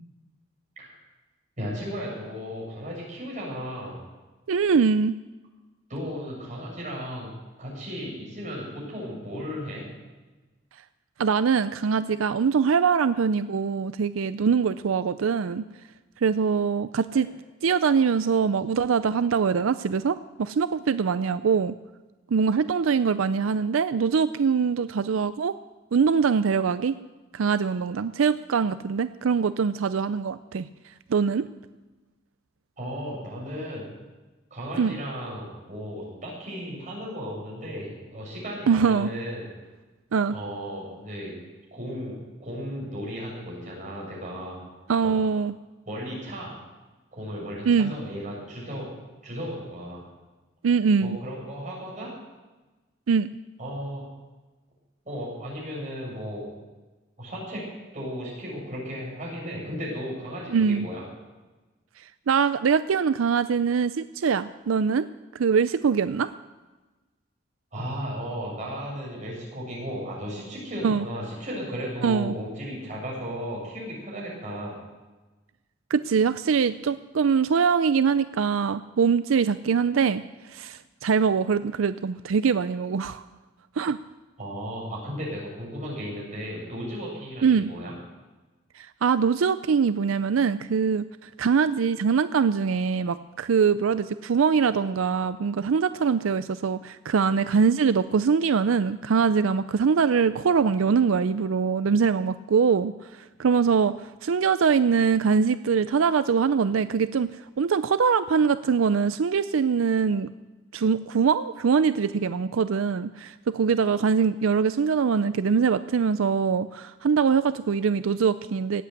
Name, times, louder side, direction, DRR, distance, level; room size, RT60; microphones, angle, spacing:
voice 1, 1.6-4.0 5.9-7.3 7.6-9.9 32.8-33.9 34.5-39.5 40.3-41.3 41.7-44.6 45.0-45.1 45.9-46.5 47.1-48.9 49.2-50.0 51.0-52.1 53.6-54.0 55.1-56.5 57.2-57.6 57.9-61.0 67.7-74.8 84.4-87.9, equal, 35° right, -4 dB, 7.1 m, -35 dB
voice 2, 4.5-5.2 11.2-15.6 16.2-17.3 17.6-21.7 22.3-25.5 25.9-27.0 27.3-30.7 31.1-31.5 34.8-34.9 38.7-39.1 40.1-40.4 44.9-45.5 47.7-47.9 50.6-51.2 53.1-53.3 60.5-60.9 62.0-65.1 65.3-66.3 70.8-71.0 72.0-72.3 75.9-80.2 80.5-83.2 83.8-84.0 87.4-87.7 88.8-110.3 110.7-118.8, right 6 dB, 90° right, 13 dB, 0.4 m, -23 dB
17.5 x 8.6 x 8.2 m, 1.2 s
head